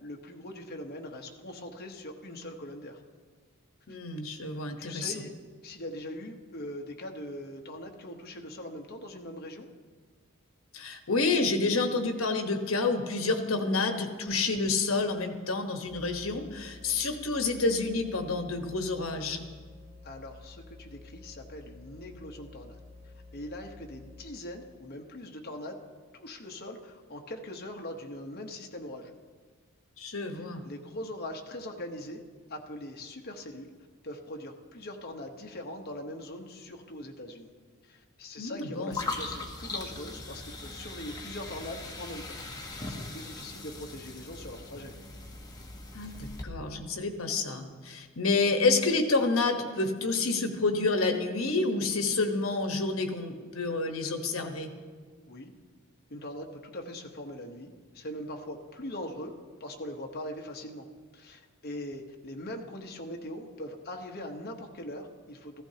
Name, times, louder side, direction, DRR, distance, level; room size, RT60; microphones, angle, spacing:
voice 1, 0.0-3.0 3.9-4.0 4.8-5.3 5.6-9.7 20.0-22.8 23.0-25.7 26.1-29.2 30.3-32.2 32.5-33.7 34.0-37.5 37.8-42.4 42.9-44.9 55.3-55.5 56.1-59.3 59.6-60.9 61.1-65.6, left 1 dB, 50° left, 2 dB, 1.1 m, -41 dB
voice 2, 3.9-5.1 10.7-19.4 30.0-30.6 38.4-39.0 45.9-54.7, left 3 dB, 80° left, 5 dB, 1.2 m, -29 dB
sound 1, 15.8-24.5, left 3 dB, 85° right, 2.3 m, -51 dB
sound 2, 38.9-46.4, left 3 dB, 20° left, 1.1 m, -40 dB
15.0 x 14.5 x 2.9 m, 1.5 s
head